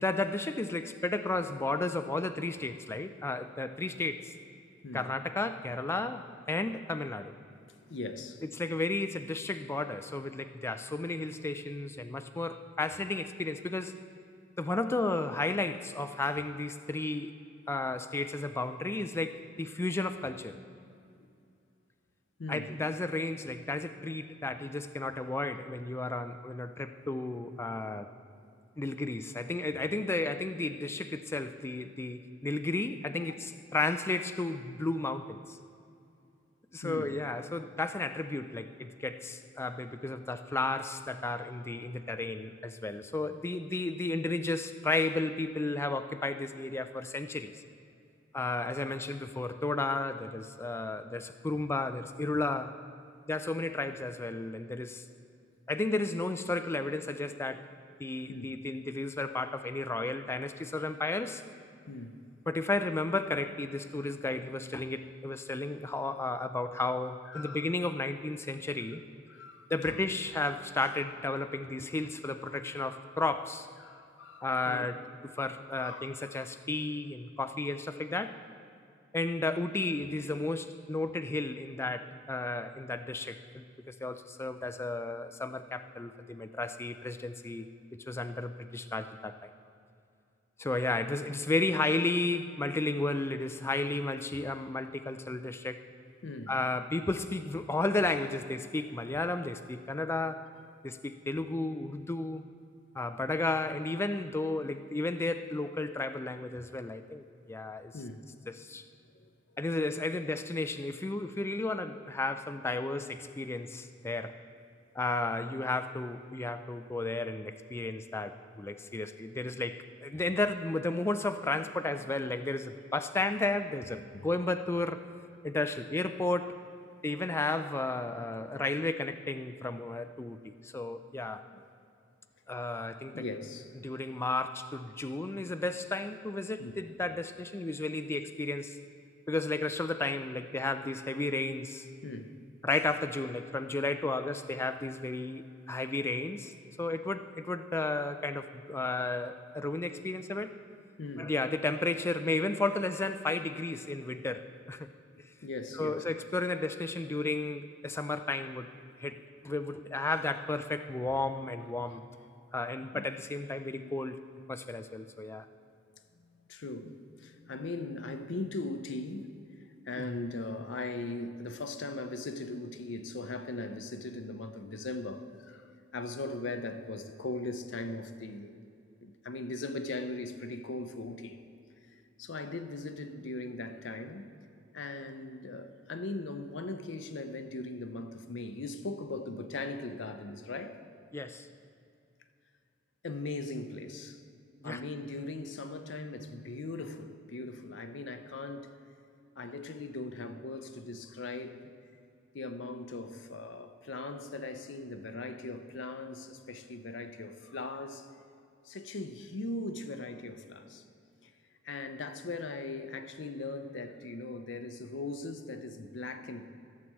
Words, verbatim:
That, that district is like spread across borders of all the three states, right? Uh, the three states, hmm. Karnataka, Kerala, and Tamil Nadu. Yes. It's like a very, it's a district border. So with like, there are so many hill stations and much more fascinating experience, because the, one of the highlights of having these three uh, states as a boundary is like the fusion of culture. Hmm. I think that's the range, like that's a treat that you just cannot avoid when you are on, on a trip to uh, Nilgiris. I think I think the I think the district itself, the the Nilgiri, I think it translates to blue mountains. So mm. yeah, so that's an attribute. Like it gets uh, because of the flowers that are in the in the terrain as well. So the the the indigenous tribal people have occupied this area for centuries. Uh, as I mentioned before, Toda, there is uh, there's Kurumba, there's Irula. There are so many tribes as well, and there is I think there is no historical evidence suggests that the the the Nilgiris were part of any royal dynasties or empires. Mm. But if I remember correctly, this tourist guide, he was telling it, he was telling how, uh, about how in the beginning of nineteenth century, the British have started developing these hills for the protection of crops, uh, for uh, things such as tea and coffee and stuff like that. And uh, Ooty, this is the most noted hill in that uh, in that district, because they also served as a summer capital for the Madrasi presidency, which was under British Raj at that time. So yeah, it is it's very highly multilingual. It is highly multi um, multicultural district. Hmm. Uh, people speak all the languages. They speak Malayalam, they speak Kannada, they speak Telugu, Urdu, uh, Badaga, and even though like even their local tribal language as well. I think yeah, it's, hmm. it's just I think it's a destination. If you if you really want to have some diverse experience there, uh, you have to you have to go there and experience that. Like seriously, there is like then there are the modes of transport as well. Like there is a bus stand there. There is a Coimbatore International Airport. They even have uh, uh, railway connecting from uh, to Ooty. So yeah, uh, I think that yes. during March to June is the best time to visit mm-hmm. that destination. Usually the experience, because like rest of the time, like they have these heavy rains mm. right after June. Like from July to August, they have these very heavy rains. So it would it would uh, kind of uh, ruin the experience a bit. Mm. But yeah, the temperature may even fall to less than five degrees in winter. Yes. So yes. so exploring the destination during the summer time would hit would have that perfect warm and warm, uh, and but at the same time very cold atmosphere as well. So yeah. True. I mean, I've been to Ooty, and uh, I the first time I visited Ooty, it so happened I visited in the month of December. I was not aware that was the coldest time of the. I mean, December, January is pretty cold for Ooty, so I did visit it during that time. And uh, I mean, on one occasion I went during the month of May. You spoke about the botanical gardens, right? Yes. Amazing place. Yeah. I mean, during summertime, it's beautiful, beautiful. I mean, I can't, I literally don't have words to describe the amount of uh, plants that I see, the variety of plants, especially variety of flowers. Such a huge variety of flowers. And that's where I actually learned that, you know, there is roses that is blackened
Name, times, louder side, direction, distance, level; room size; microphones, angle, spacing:
voice 1, 0.0-4.3 4.9-7.4 8.4-13.9 14.6-17.3 17.7-20.6 22.5-28.1 28.8-35.6 36.7-47.6 48.3-52.8 53.3-55.0 55.7-57.7 58.0-61.4 62.5-69.0 69.7-73.7 74.4-75.0 75.3-78.4 79.1-87.7 88.1-89.5 90.6-95.8 96.5-100.4 100.8-102.5 102.9-107.9 108.5-108.9 109.6-114.4 114.9-125.1 125.4-126.5 127.0-131.4 132.5-133.2 133.8-138.8 139.3-141.9 142.6-150.5 151.2-154.9 155.7-158.7 159.0-159.2 159.4-162.0 162.5-164.2 164.5-165.5 170.0-170.2 191.1-191.5 194.6-194.8, left 2 dB, 15° left, 0.3 m, -33 dB
voice 2, 7.9-8.4 21.2-21.3 22.4-22.7 36.8-37.1 58.3-58.5 61.9-62.2 67.3-67.7 69.3-70.0 72.5-72.6 73.8-74.9 75.8-76.1 76.4-76.5 96.2-96.5 107.9-108.3 109.1-109.3 124.1-124.3 133.1-133.7 136.6-136.7 142.0-142.4 151.0-151.3 155.1-156.0 159.1-159.2 160.1-160.2 161.9-162.0 162.9-163.0 163.7-163.9 166.5-175.6 175.9-178.5 179.0-181.4 182.2-184.3 184.7-190.8 193.0-194.2 194.6-198.7 199.4-201.7 202.3-208.1 208.6-210.9 211.2-211.3 211.6-216.5, left 2 dB, 70° left, 0.6 m, -39 dB
15.5 x 7.5 x 3.1 m
head